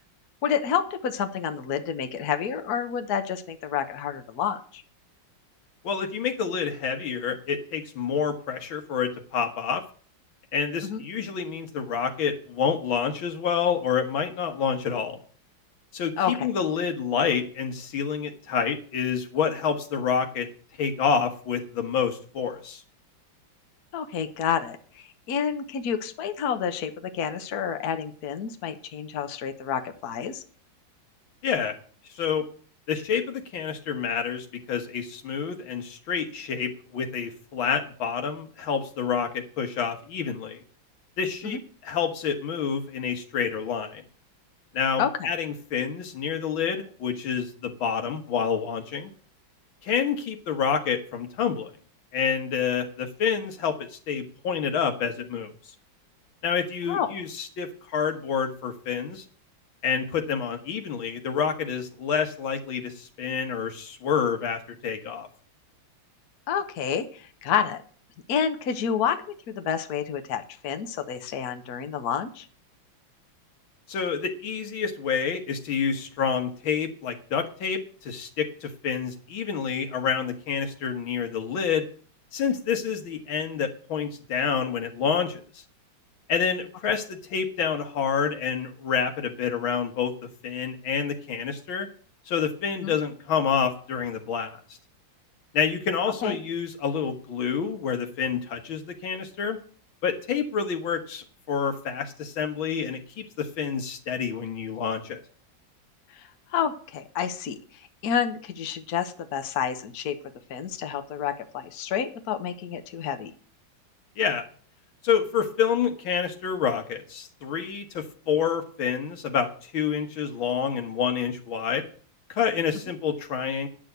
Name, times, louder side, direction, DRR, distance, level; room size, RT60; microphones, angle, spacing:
voice 1, 0.4-4.8 10.8-11.0 16.2-16.5 23.9-30.4 41.4-41.6 45.0-45.3 56.9-57.1 66.5-67.8 68.3-69.2 69.5-72.5 92.8-92.9 96.2-96.4 106.1-106.2 106.5-110.2 110.5-113.3, left 8 dB, 55° left, 8 dB, 1.4 m, -29 dB
voice 2, 5.8-9.8 10.5-15.2 15.9-20.5 20.8-22.8 31.4-31.8 32.1-32.5 32.9-40.6 41.2-44.0 44.7-49.1 49.8-51.7 52.1-55.5 56.4-59.2 59.8-65.3 73.9-81.9 82.3-85.6 86.3-90.1 90.4-91.9 92.3-94.6 95.5-99.6 100.0-105.2 114.2-114.5 115.0-121.9 122.3-123.7, left 7 dB, 85° left, 6 dB, 2.2 m, -28 dB
10.0 x 6.3 x 8.2 m, 0.44 s
omnidirectional pair, 2.1 m